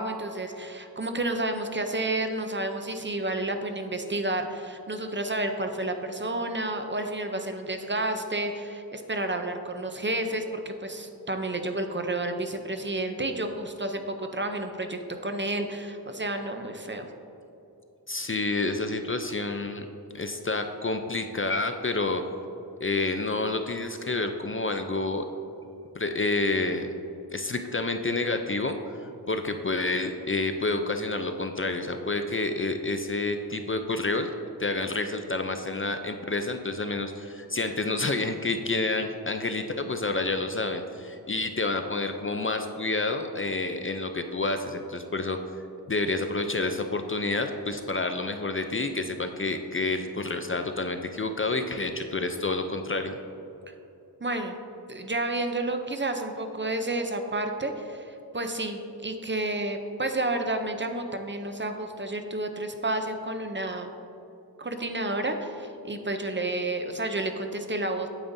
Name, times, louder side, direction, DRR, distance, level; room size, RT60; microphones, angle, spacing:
voice 1, 0.0-17.1 54.2-54.6 54.9-63.9 64.6-68.1, right 2 dB, 30° right, 5 dB, 0.6 m, -30 dB
voice 2, 18.1-19.9 20.1-22.2 22.8-25.2 25.9-26.9 27.3-29.0 29.3-34.3 34.6-45.4 45.9-53.2, left 2 dB, 35° left, 6 dB, 0.4 m, -29 dB
8.8 x 8.5 x 2.6 m, 2.9 s
wide cardioid pair, 75°, 39 cm